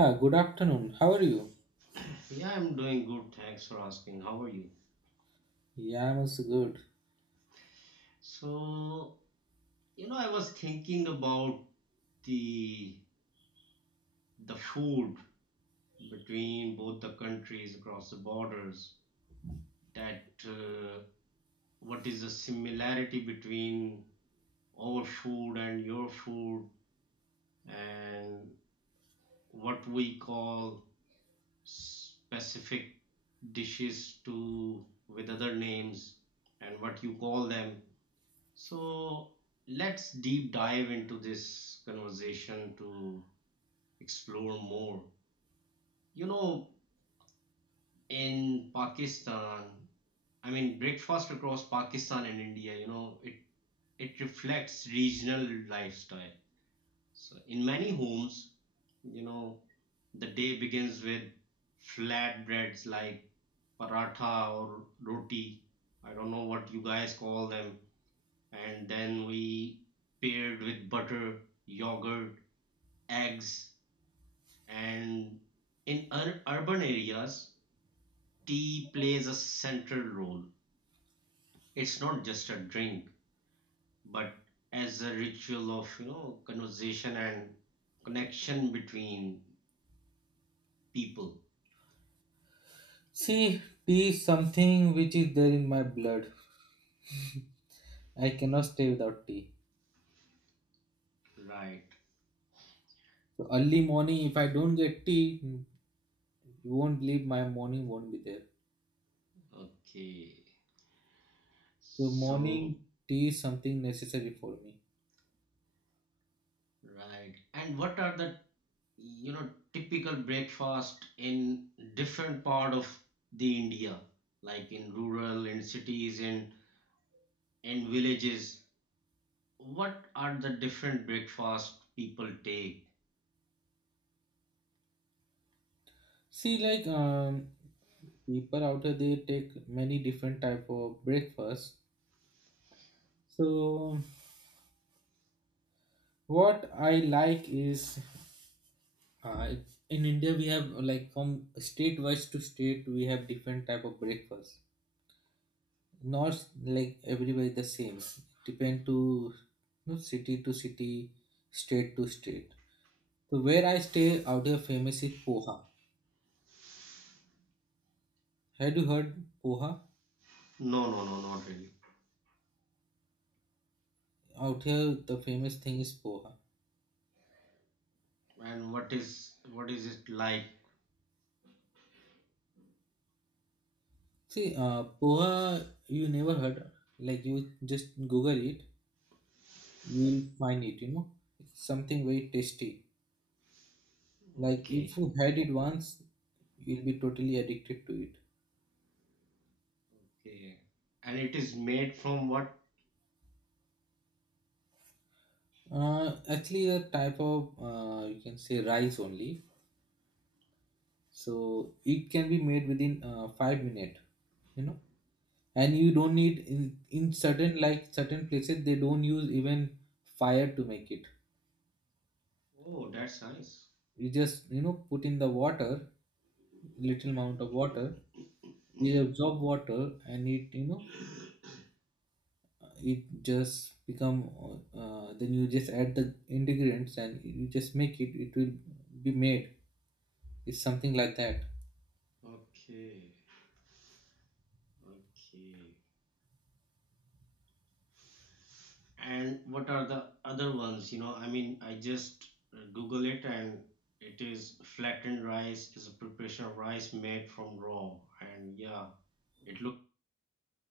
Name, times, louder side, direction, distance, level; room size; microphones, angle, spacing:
voice 1, 0.0-1.5 5.8-6.8 19.4-19.6 92.7-92.9 93.2-96.3 97.0-97.4 98.2-99.4 103.4-105.6 106.6-108.4 112.0-112.7 113.1-114.7 136.3-137.4 138.3-141.7 143.4-144.1 146.3-148.2 149.2-149.6 149.9-154.5 156.0-158.2 158.5-159.4 159.9-161.1 161.5-162.4 163.3-165.6 168.6-169.8 174.3-176.2 184.3-186.6 187.0-188.5 189.8-191.0 191.6-192.7 194.4-195.9 196.7-197.6 197.9-198.1 205.7-209.4 211.2-213.9 214.6-214.7 215.6-219.7 220.2-221.0 224.0-225.8 226.8-227.9 228.8-230.8 232.8-239.4 240.5-241.4, right 2 dB, 20° right, 0.3 m, -31 dB
voice 2, 1.9-4.7 7.5-9.1 10.0-11.7 12.2-13.0 14.4-15.3 15.9-18.9 19.9-21.1 21.8-24.1 24.8-26.7 27.6-28.5 29.5-30.8 31.7-32.9 33.4-36.1 36.6-37.9 38.6-39.3 39.7-43.2 44.0-45.1 46.1-46.7 48.1-49.9 50.4-53.4 54.0-56.3 57.1-58.5 59.0-59.6 60.1-61.3 61.8-63.2 63.8-65.6 66.0-67.8 68.5-69.8 70.2-72.4 73.1-73.7 74.7-75.4 75.9-77.5 78.5-80.5 81.8-83.1 84.0-84.4 84.7-87.6 88.0-89.4 90.9-91.4 101.4-101.8 102.6-102.7 109.5-110.3 111.8-112.7 116.8-118.4 119.0-123.0 123.3-124.0 124.4-126.6 127.6-128.6 129.6-132.8 142.8-142.9 165.1-165.3 166.5-167.2 170.3-171.9 177.3-177.4 178.4-180.5 181.4-182.1 189.4-190.1 193.5-193.6 194.2-194.9 200.2-200.6 201.0-202.5 222.6-223.6 226.5-226.8 228.1-228.9 230.8-231.7 242.2-243.4 243.8-244.0 244.8-245.7 248.0-253.7 254.0-258.9 259.5-259.7, right 2 dB, 60° right, 0.6 m, -37 dB
3.6 x 2.0 x 3.7 m
head